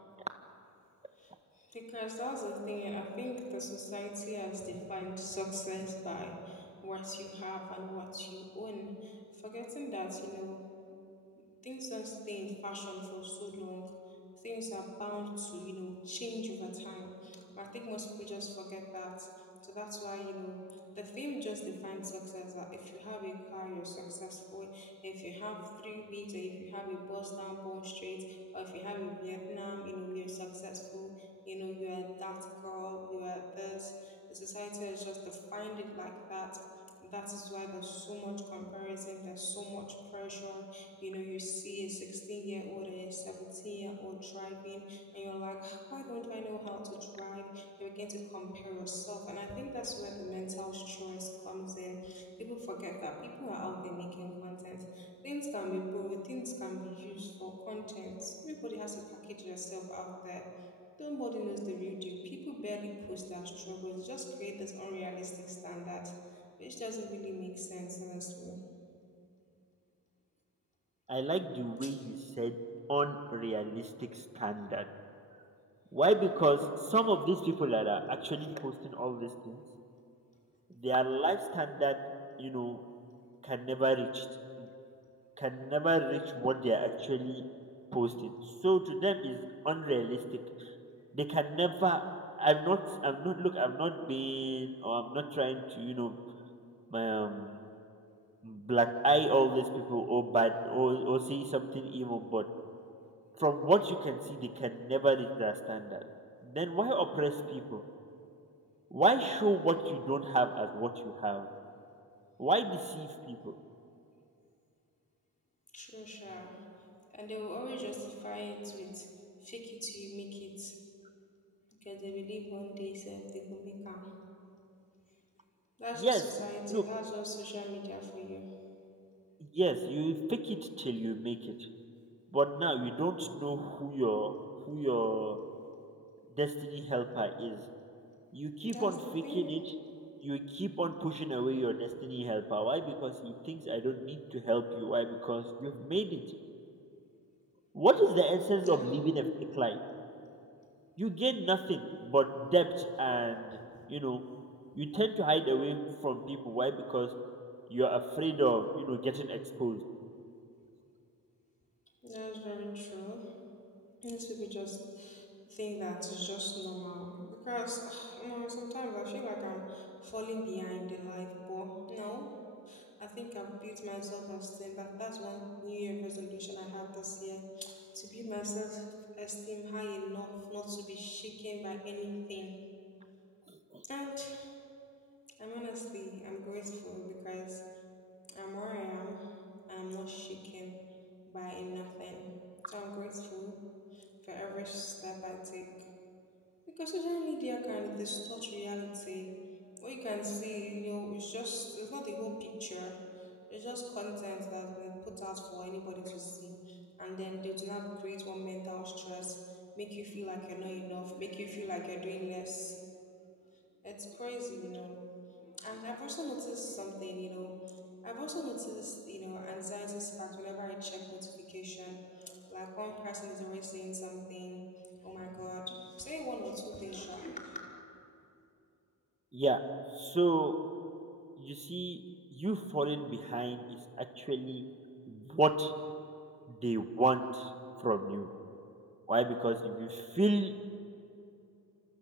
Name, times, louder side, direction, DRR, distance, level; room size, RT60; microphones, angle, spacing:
voice 1, 1.7-10.7 11.6-13.9 14.4-19.3 19.6-36.6 37.0-60.5 61.0-66.1 66.6-68.6 71.8-72.0 76.1-76.5 115.7-116.6 117.1-119.1 119.4-120.8 121.8-124.1 125.8-128.6 138.6-139.6 148.6-148.9 162.0-163.3 164.0-172.3 172.7-178.9 179.2-182.6 183.8-184.6 185.4-187.6 188.3-189.3 189.7-190.8 191.3-192.3 192.7-193.6 193.9-195.7 196.8-199.4 199.8-209.4 209.8-212.7 213.8-215.1 215.4-224.7 225.0-228.0, left 1 dB, 20° left, -1 dB, 5.1 m, -42 dB
voice 2, 71.1-72.6 72.9-74.9 75.9-76.6 76.9-79.6 80.8-82.0 82.4-82.8 83.4-84.3 84.6-84.7 85.4-87.5 87.9-88.3 88.6-89.4 89.6-90.2 90.6-90.7 91.1-92.0 92.4-96.2 96.9-97.6 98.4-102.4 103.4-106.0 106.4-107.8 108.9-110.9 111.2-111.5 112.4-113.5 126.0-126.2 126.7-126.8 129.5-131.7 132.3-134.4 134.7-135.4 136.4-137.6 138.3-139.6 140.2-146.2 147.7-149.2 149.5-149.8 151.0-153.6 153.9-154.2 154.7-157.1 157.7-159.8 183.7-183.8 229.3-229.6 229.9-230.5 231.4-232.0 232.3-233.6 234.0-234.6 235.1-235.7 236.5-237.5 237.8-238.3 239.1-240.6, right 2 dB, 15° right, 6 dB, 1.9 m, -31 dB
28.5 x 26.5 x 7.7 m, 2.7 s
wide cardioid pair, 100°, 38 cm